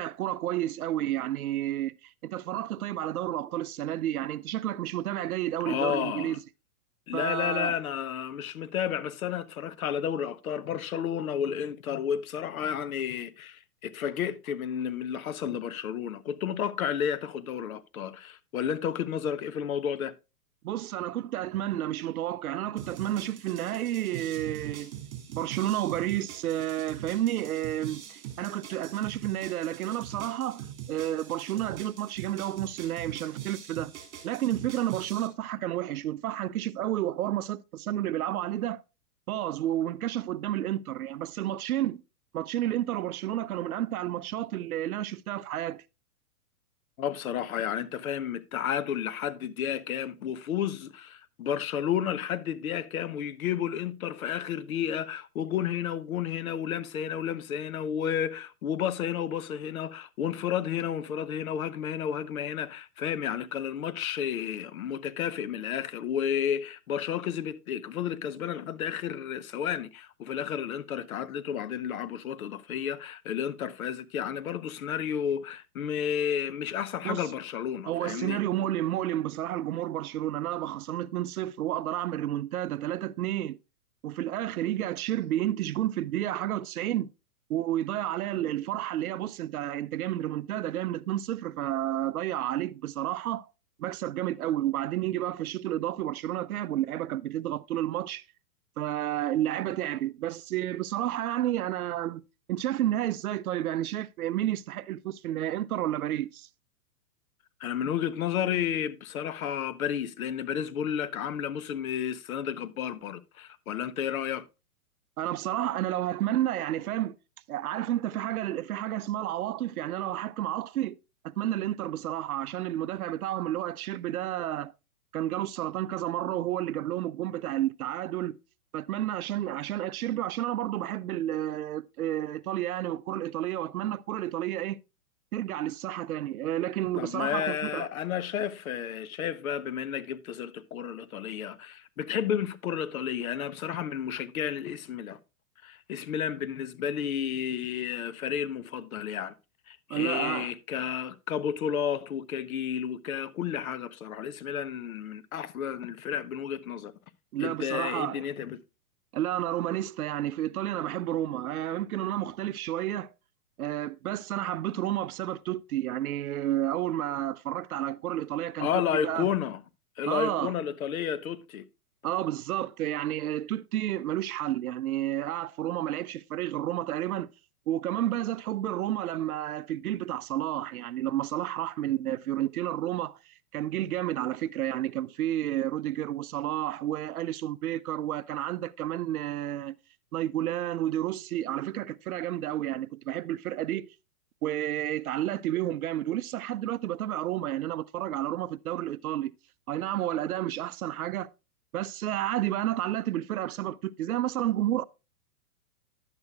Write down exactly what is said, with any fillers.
الكوره كويس قوي يعني. انت اتفرجت طيب على دوري الابطال السنه دي؟ يعني انت شكلك مش متابع جيد قوي للدوري اه الانجليزي. ف لا لا لا انا مش متابع، بس انا اتفرجت على دوري ابطال برشلونة والانتر، وبصراحة يعني اتفاجئت من من اللي حصل لبرشلونة. كنت متوقع اللي هي تاخد دوري الابطال، ولا انت وجهة نظرك ايه في الموضوع ده؟ بص انا كنت اتمنى، مش متوقع يعني، انا كنت اتمنى اشوف في النهائي آه، برشلونة وباريس، آه، فاهمني. آه، انا كنت اتمنى اشوف النهائي ده، لكن انا بصراحة آه، برشلونة قدمت ماتش جامد قوي في نص النهائي، مش هنختلف في ده. لكن الفكرة ان برشلونة دفاعها كان وحش، ودفاعها انكشف قوي، وحوار مسات التسلل اللي بيلعبوا عليه ده باظ و- وانكشف قدام الانتر يعني. بس الماتشين، ماتشين الانتر وبرشلونة كانوا من امتع الماتشات اللي اللي انا شفتها في حياتي. اه بصراحة يعني انت فاهم، التعادل لحد الدقيقة كام وفوز برشلونة لحد الدقيقة كام، ويجيبوا الانتر في اخر دقيقة، وجون هنا وجون هنا ولمسة هنا ولمسة هنا و- وباصة هنا وباصة هنا، وانفراد هنا وانفراد هنا، وهجمة هنا وهجمة هنا. فاهم يعني كان الماتش متكافئ من الاخر، وبرشلونة كسبت، فضلت كسبانة لحد اخر ثواني، وفي الاخر الانتر اتعادلت، وبعدين لعبوا شوط اضافية الانتر فازت. يعني برضو سيناريو م- مش احسن حاجه بص، لبرشلونه، هو فاهمني. السيناريو مؤلم مؤلم بصراحه لجمهور برشلونه، ان انا ابقى خسران اتنين صفر واقدر اعمل ريمونتادا تلاتة اتنين، وفي الاخر يجي اتشيربي ينتج جون في الدقيقه حاجه و90، ويضيع عليا الفرحه اللي هي، بص انت انت جاي من ريمونتادا، جاي من اتنين صفر، فضيع عليك بصراحه مكسب جامد قوي. وبعدين يجي بقى في الشوط الاضافي برشلونه تعب، واللعيبه كانت بتضغط طول الماتش، فاللعيبه تعبت. بس بصراحه يعني انا، انت شايف النهائي ازاي طيب؟ يعني شايف مين يستحق الفوز في النهائي، انتر ولا باريس؟ انا من وجهه نظري بصراحه باريس، لان باريس بقول لك عامله موسم السنه ده جبار برضه، ولا انت ايه رايك؟ انا بصراحه انا لو هتمنى يعني، فاهم، عارف انت في حاجه في حاجه اسمها العواطف يعني. انا لو هحكم عاطفي اتمنى الانتر بصراحه، عشان المدافع بتاعهم اللي هو اتشيرب ده كان جاله السرطان كذا مره، وهو اللي جاب لهم الجون بتاع التعادل. فاتمنى عشان عشان اتشيربي، وعشان انا برضو بحب ال- آه، ايطاليا يعني، والكره الايطاليه، واتمنى الكره الايطاليه ايه ترجع للساحه تاني. آه، لكن طب بصراحه كفرقه، ما انا شايف شايف بقى، بما انك جبت سيره الكره الايطاليه، بتحب مين في الكره الايطاليه؟ انا بصراحه من مشجعي للاسم ميلان. اسم ميلان بالنسبه لي فريقي المفضل يعني. لا إيه ك كبطولات وكجيل وككل حاجه، بصراحه الاسم ميلان من احسن الفرق من وجهه نظري. لا انت ايه بصراحه، دنيتك بت- لا انا رومانيستا يعني. في ايطاليا انا بحب روما. آه، يمكن ان انا مختلف شويه، آه، بس انا حبيت روما بسبب توتي يعني. آه، اول ما اتفرجت على الكره الايطاليه كان اه توتي بقى. الايقونه الايقونه اه الايطاليه توتي. اه بالظبط يعني. آه، توتي ملوش حل يعني. آه، قعد في روما، ما لعبش في فريق غير روما تقريبا. وكمان بقى زاد حب الروما لما في الجيل بتاع صلاح يعني، لما صلاح راح من فيورنتينا لروما. كان جيل جامد على فكرة يعني. كان في روديجر وصلاح واليسون بيكر، وكان عندك كمان آه، نايجولان ودي روسي. على فكرة كانت فرقة جامدة قوي يعني، كنت بحب الفرقة دي واتعلقت بيهم جامد. ولسه لحد دلوقتي بتابع روما يعني. انا بتفرج على روما في الدوري الايطالي. اي نعم هو الاداء مش احسن حاجة، بس عادي بقى. انا اتعلقت بالفرقة بسبب توتي، زي مثلا جمهور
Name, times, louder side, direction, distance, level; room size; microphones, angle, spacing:
voice 1, 0.0-1.9 2.2-6.4 7.1-7.7 20.6-24.9 25.3-33.9 34.2-38.8 39.3-42.0 42.3-45.8 77.0-77.2 77.9-83.6 84.0-87.1 87.5-93.5 93.8-98.2 98.8-102.2 102.5-106.5 115.2-117.2 117.5-120.9 121.2-124.7 125.1-128.4 128.7-134.8 135.3-137.9 149.9-150.5 157.3-158.3 159.1-163.1 163.6-169.3 170.1-170.5 172.0-177.3 177.7-183.2 183.5-189.8 190.1-193.9 194.4-199.3 199.7-201.3 201.7-204.8, right 13 dB, 65° right, 0.6 m, -31 dB
voice 2, 5.6-6.4 7.1-20.1 47.0-78.4 107.6-114.4 137.0-145.2 145.6-149.3 149.7-156.9 157.4-158.6 168.6-169.6 170.0-171.6, left 9 dB, 65° left, 0.9 m, -32 dB
sound 1, 22.8-35.3, right 10 dB, 45° right, 2.7 m, -43 dB
10.5 x 8.2 x 2.3 m
hypercardioid pair, 155°, 46 cm